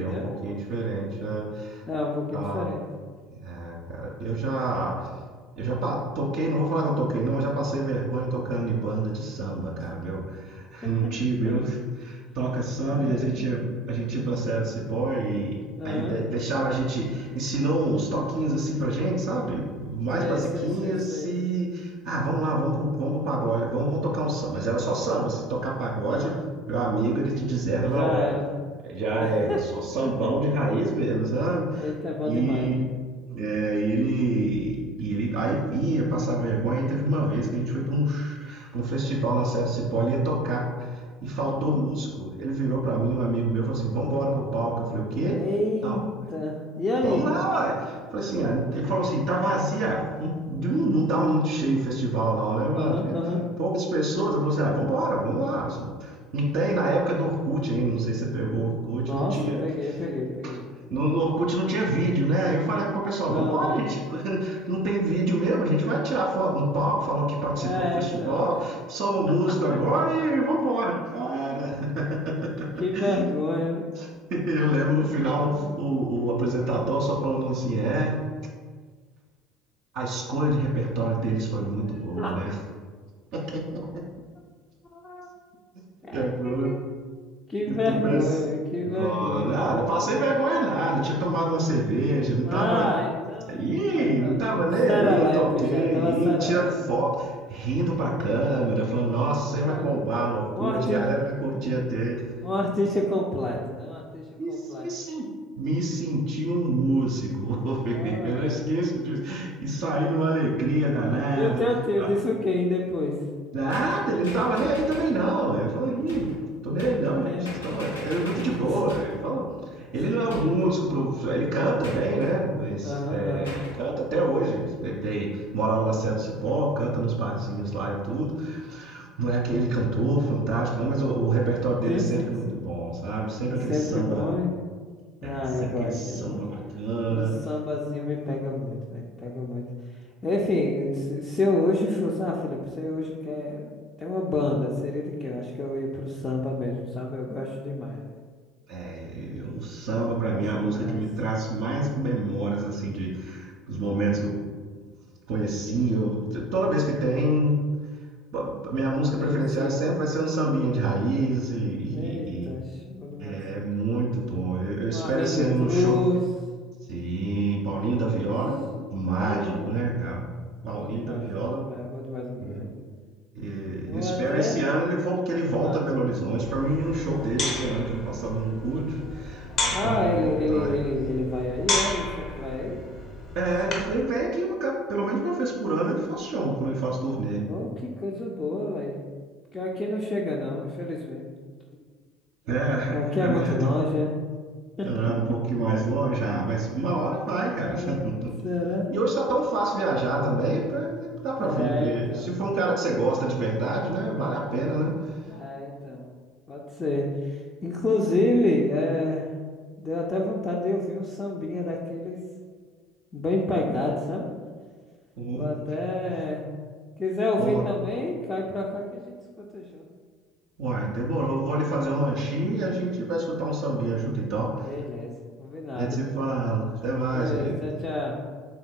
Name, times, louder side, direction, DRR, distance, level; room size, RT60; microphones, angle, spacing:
voice 1, 0.0-1.8 2.3-2.6 3.4-5.1 5.5-15.5 15.8-26.3 26.7-28.3 28.8-31.9 32.3-32.8 33.3-45.4 45.8-46.0 47.0-53.2 53.6-59.6 60.4-60.5 60.9-73.2 74.0-74.1 74.3-78.2 79.9-82.5 83.3-84.0 86.1-86.7 87.7-88.2 88.9-92.9 93.5-102.2 104.4-105.3 105.6-111.6 112.0-112.1 113.5-116.3 116.6-117.3 117.6-119.5 119.8-134.3 135.2-137.3 148.7-154.4 155.3-157.7 158.3-162.5 163.2-166.0 166.9-171.6 172.4-172.7 173.3-180.7 183.4-187.4 192.5-192.9 193.2-193.7 194.8-198.3 198.9-205.2 215.2-215.5 217.4-217.6 220.6-224.7 225.8-227.6, right 2 dB, 60° right, -2 dB, 0.5 m, -26 dB
voice 2, 1.9-2.8 12.9-13.4 15.8-16.2 20.1-21.3 26.1-26.3 27.8-28.5 29.2-29.6 30.0-30.3 31.7-32.9 41.5-41.8 45.4-46.0 46.3-47.3 52.7-53.4 59.0-60.6 63.2-63.9 67.6-68.5 69.7-69.8 70.2-70.9 72.8-73.9 75.3-75.9 81.8-82.3 84.9-85.3 86.0-86.8 87.5-90.2 92.4-93.6 94.0-94.4 94.9-96.7 99.5-100.1 100.5-101.0 102.4-104.9 107.9-108.6 111.3-113.1 117.0-117.5 118.7-118.8 119.9-120.1 122.8-123.5 131.9-132.6 133.7-134.5 135.2-136.4 137.1-139.6 140.2-143.7 144.0-148.2 150.3-151.0 153.9-154.1 159.2-159.8 161.9-163.4 164.9-166.2 168.1-168.3 169.1-169.7 170.7-172.7 173.8-174.6 175.6-175.8 179.7-182.8 187.4-189.0 189.5-191.2 192.9-194.1 194.8-195.1 197.5-198.1 198.4-198.9 201.4-202.3 205.3-206.1 206.5-209.3 209.8-212.2 213.1-214.3 215.3-216.4 217.0-219.8 224.6-225.1 225.4-226.0 227.1-228.2, left 2 dB, 25° left, -4 dB, 0.5 m, -29 dB
sound 1, 113.7-115.2 116.1-116.4 116.8-117.2 117.4-119.2 120.3-120.8 121.8-122.3 123.4-123.8, left 1 dB, 85° left, 0.8 m, -38 dB
sound 2, 176.4-184.0, left 2 dB, 50° left, 0.9 m, -32 dB
3.4 x 2.9 x 3.8 m, 1.5 s
figure-of-eight pair, 60°, 0 cm